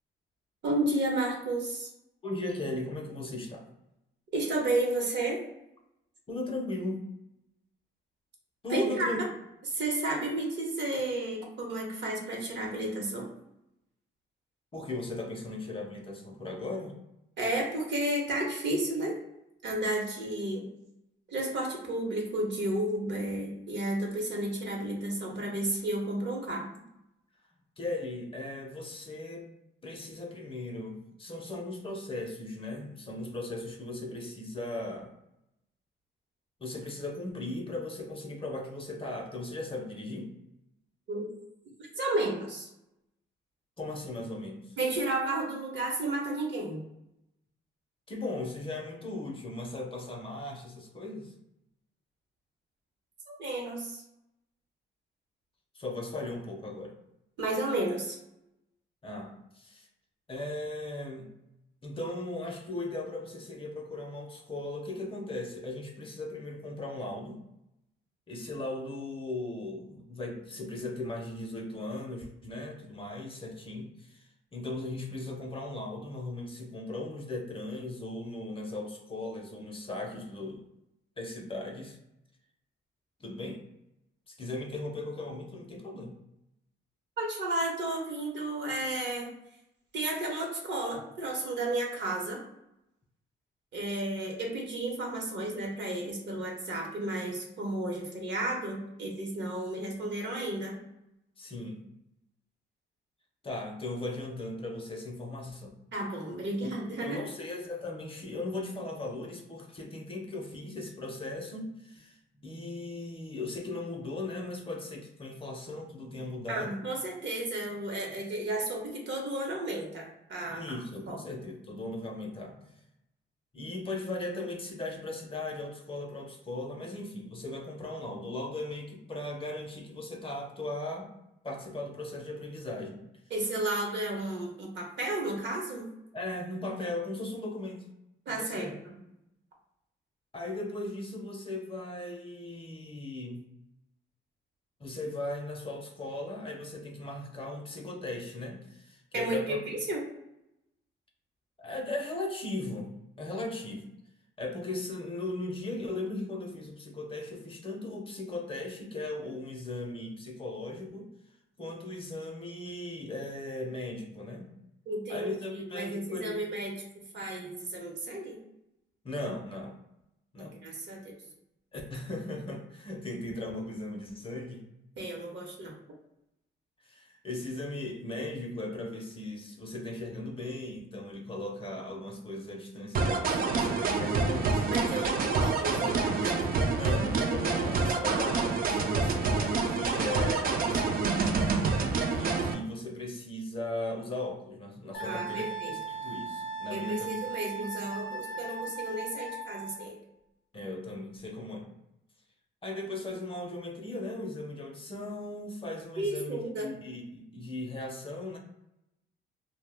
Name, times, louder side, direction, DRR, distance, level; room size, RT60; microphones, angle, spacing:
voice 1, 0.6-1.9 4.3-5.4 8.7-9.1 9.7-13.3 17.4-19.2 19.6-20.7 21.3-26.6 41.1-41.3 41.8-42.7 44.8-46.8 53.4-54.0 57.4-58.2 87.2-89.3 89.9-92.4 93.7-100.8 105.9-107.2 116.5-120.8 121.1-121.2 133.3-135.9 138.3-139.0 149.1-150.0 164.9-168.4 170.4-171.1 175.0-175.7 184.7-186.5 188.0-188.4 195.0-195.7 196.7-200.0 206.0-206.7, right 1 dB, 65° right, 0 dB, 0.8 m, -32 dB
voice 2, 2.2-3.7 6.3-7.1 8.6-9.2 14.7-17.0 27.8-29.5 29.8-35.1 36.6-40.3 43.8-44.7 48.1-51.3 55.7-56.9 59.0-59.9 60.3-61.3 61.8-67.4 68.3-80.6 81.2-82.0 83.2-83.6 84.3-86.2 101.4-101.8 103.4-105.7 106.6-106.7 107.0-116.8 120.5-122.7 123.5-131.1 131.4-133.0 136.1-137.9 138.3-138.7 140.3-143.5 144.8-149.6 151.6-153.9 154.4-161.1 161.6-164.5 165.1-166.4 169.0-169.8 170.3-170.6 171.7-174.6 176.8-185.1 185.6-186.0 186.8-190.6 191.9-197.2 200.5-201.7 202.6-208.4, left 2 dB, 25° left, 2 dB, 0.5 m, -38 dB
sound 1, 182.9-192.5, right 4 dB, 45° right, 0.4 m, -27 dB
Wind instrument woodwind instrument, 194.9-199.8, right 4 dB, 70° left, 0.5 m, -38 dB
2.1 x 2.1 x 3.2 m, 0.85 s
cardioid pair, 90°, 20 cm